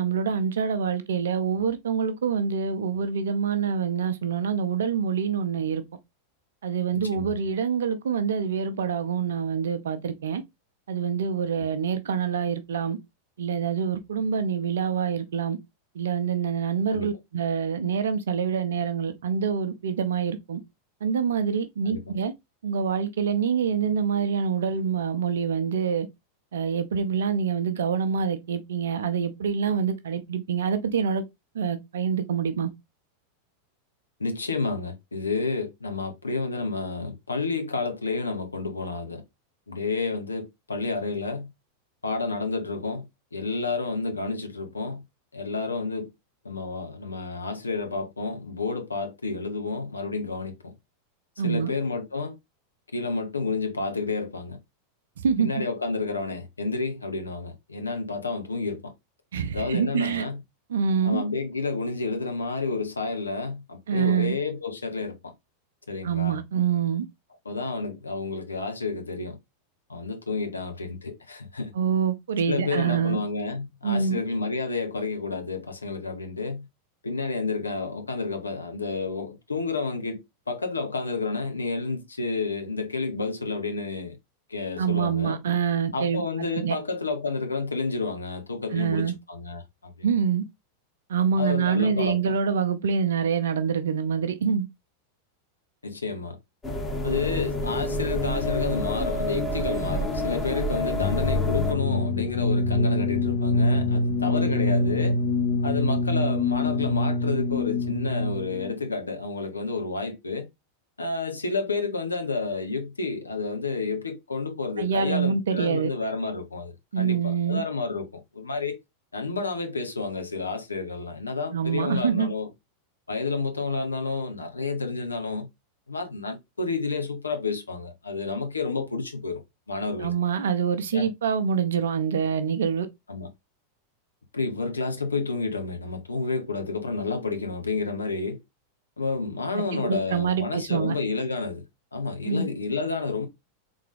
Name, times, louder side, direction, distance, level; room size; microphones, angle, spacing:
voice 1, 0.0-5.8 6.6-10.4 10.9-13.0 13.4-15.6 15.9-20.6 21.0-22.3 22.6-26.1 26.5-31.2 31.5-32.7 51.4-51.7 55.2-55.5 59.3-60.2 60.7-61.2 63.9-64.3 66.0-67.1 71.7-73.2 73.8-74.2 84.8-86.8 88.7-89.1 90.0-90.4 91.1-94.7 114.8-115.9 116.9-117.6 121.5-122.3 130.0-132.9 139.5-141.0 142.2-142.4, right 6 dB, 65° right, 0.7 m, -26 dB
voice 2, 6.9-7.3 11.6-11.7 16.9-17.1 21.9-22.0 34.2-39.2 39.7-41.5 42.0-43.1 43.3-45.0 45.3-46.1 46.4-50.7 51.4-52.4 52.9-54.6 55.4-58.9 59.5-60.4 61.0-65.3 65.9-66.4 67.4-69.4 69.9-71.7 72.5-76.7 77.0-84.2 84.5-85.4 85.9-89.9 91.3-92.3 95.8-96.4 97.0-105.2 105.6-110.5 111.0-118.8 119.1-122.5 123.1-125.5 125.9-130.1 130.9-131.1 133.1-133.3 134.3-138.4 139.0-141.6 141.9-143.3, left 3 dB, 75° left, 0.9 m, -30 dB
sound 1, 96.6-101.7, left 1 dB, 15° left, 1.2 m, -28 dB
sound 2, 101.0-108.7, left 3 dB, 40° left, 1.0 m, -25 dB
3.8 x 3.5 x 3.2 m
figure-of-eight pair, 90°, 0 cm